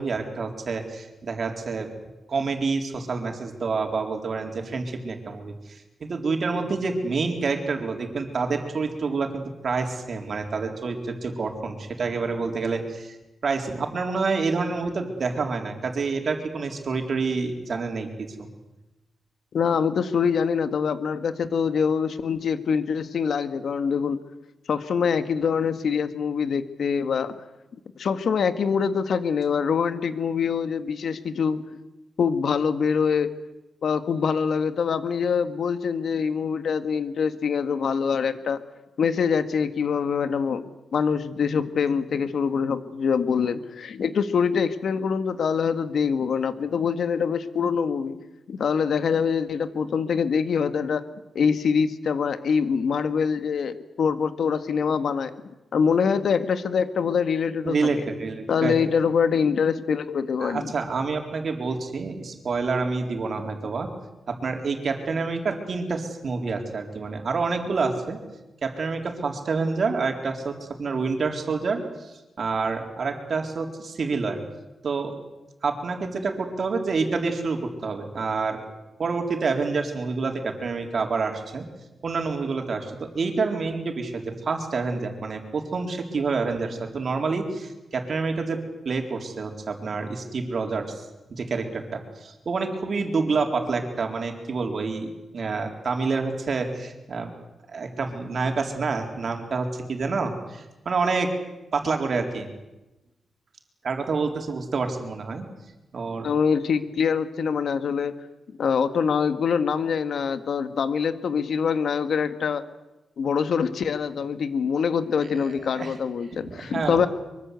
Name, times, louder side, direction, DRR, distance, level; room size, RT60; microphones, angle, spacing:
voice 1, 0.0-1.9 2.3-13.2 13.4-18.1 18.4-18.5 57.6-58.7 60.4-63.9 64.3-68.2 68.6-74.4 74.8-75.2 75.6-78.6 79.0-81.7 82.0-91.1 91.3-97.3 97.7-101.3 101.7-102.5 103.8-105.5 105.9-106.3 115.4-115.9 116.4-117.1, right 4 dB, 50° right, 4 dB, 4.1 m, -28 dB
voice 2, 19.5-24.2 24.7-27.4 28.0-31.6 32.2-33.3 33.8-38.6 39.0-48.2 48.5-51.0 51.3-55.3 55.7-58.0 58.5-60.7 106.2-108.2 108.6-112.6 113.2-117.1, left 6 dB, 65° left, 11 dB, 1.7 m, -24 dB
24.0 x 24.0 x 8.3 m, 1.0 s
wide cardioid pair, 115°, 0 cm